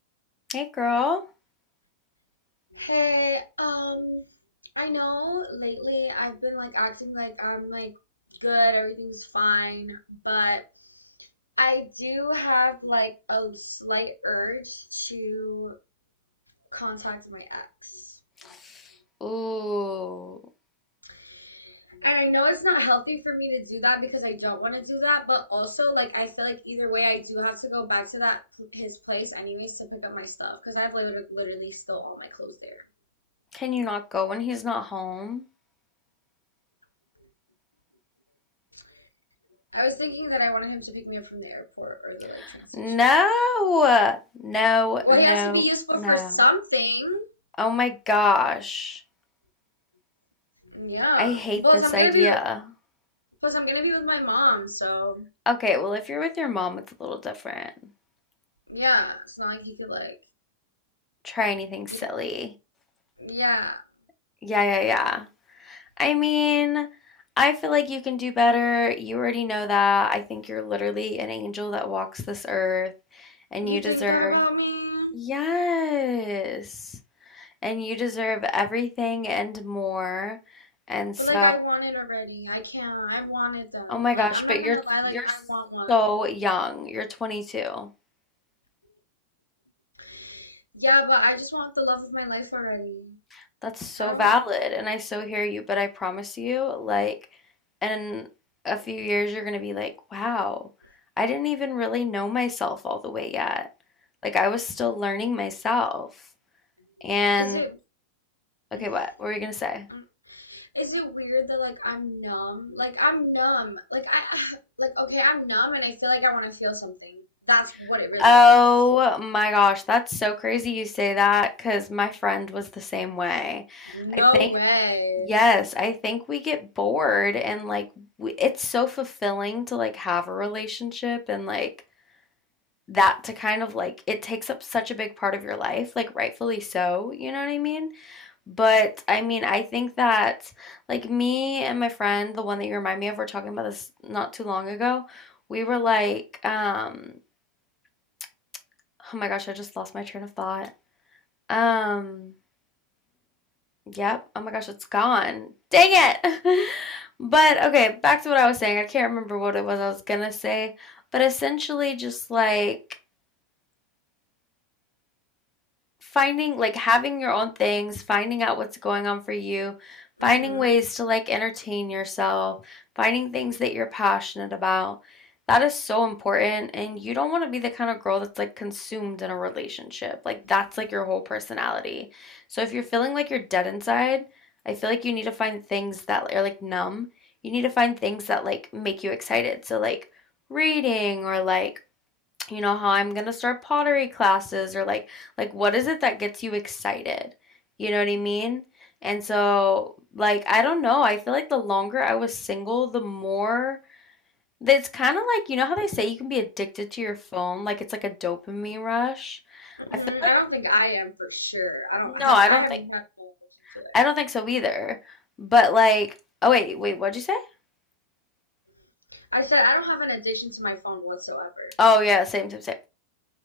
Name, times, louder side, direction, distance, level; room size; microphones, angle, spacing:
voice 1, 0.5-1.2 18.4-18.8 19.2-20.4 33.5-35.5 42.3-44.2 44.4-45.6 45.9-46.3 47.6-49.0 51.2-51.6 51.9-52.6 55.5-57.7 61.2-62.5 64.4-65.3 65.6-66.9 67.4-72.9 73.2-74.4 75.1-76.9 77.3-80.4 80.9-81.5 83.9-84.8 85.1-85.3 85.9-87.9 93.3-97.1 97.8-98.3 98.6-100.6 101.2-103.7 104.2-106.1 107.0-107.6 108.7-109.9 118.2-124.2 125.3-131.7 132.9-147.1 149.0-150.7 151.5-152.3 153.9-155.5 155.7-162.8 166.1-174.9 175.5-184.2 184.7-187.1 187.4-190.0 190.5-191.7 192.5-197.3 197.8-198.6 199.0-199.9 200.1-203.8 204.6-210.3 212.1-212.6 213.7-215.0 215.4-216.1 216.4-217.4 221.8-222.9, left 4 dB, 20° left, 0.6 m, -25 dB
voice 2, 2.7-4.2 4.8-7.9 8.4-10.0 10.2-10.6 11.6-15.8 16.7-18.2 21.1-28.4 28.7-32.8 39.7-42.9 45.0-47.2 50.7-52.4 53.4-55.3 58.7-60.1 63.2-63.8 73.6-75.1 81.2-85.9 90.0-93.2 94.0-94.4 107.4-107.7 108.8-108.9 109.9-110.0 110.3-117.2 117.5-118.5 123.9-125.3 170.2-170.7 209.9-213.3 213.7-213.9 219.1-221.7, left 2 dB, 85° left, 0.3 m, -25 dB
3.1 x 2.9 x 2.4 m
figure-of-eight pair, 90°, 0 cm